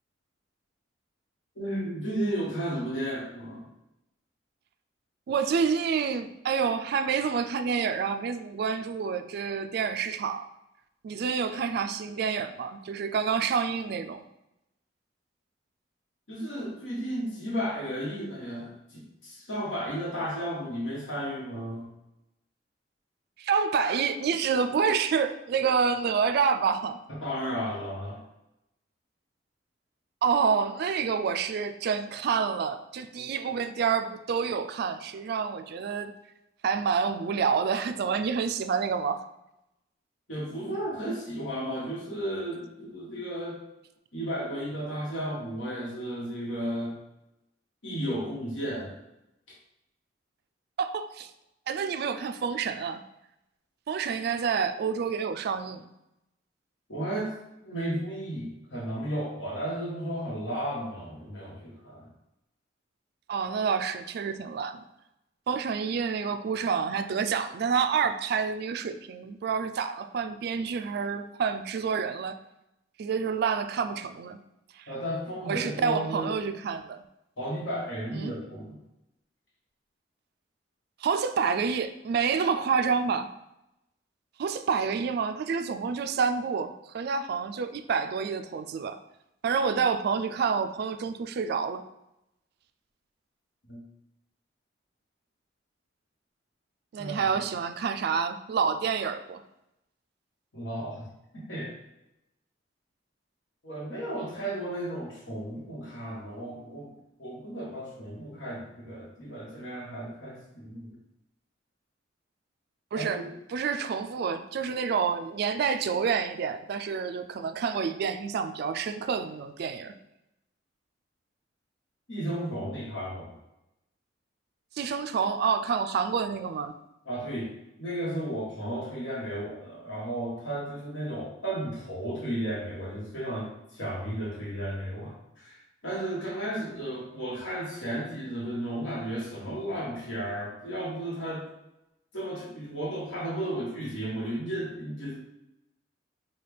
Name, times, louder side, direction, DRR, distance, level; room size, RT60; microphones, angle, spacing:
voice 1, 1.5-3.7 16.3-21.9 27.1-28.2 40.3-43.6 44.1-47.0 47.8-49.0 56.9-57.3 57.6-62.1 74.9-76.3 77.4-78.7 93.7-93.8 97.0-97.3 100.5-101.1 101.3-101.7 103.6-111.0 112.9-113.3 122.1-123.3 127.0-127.5 127.8-141.5 142.1-145.2, right 1 dB, 85° left, -5 dB, 1.3 m, -34 dB
voice 2, 5.3-10.5 11.0-14.2 23.4-27.0 30.2-36.1 36.6-39.2 50.8-51.3 51.7-53.0 53.9-55.9 63.3-64.8 65.5-72.3 73.0-74.4 74.7-74.9 75.5-77.0 78.1-78.3 81.0-83.3 84.4-89.0 89.4-91.8 96.9-99.4 112.9-113.2 113.5-119.9 124.8-126.7, right 6 dB, 60° right, 9 dB, 0.3 m, -28 dB
5.6 x 2.3 x 3.3 m, 0.88 s
head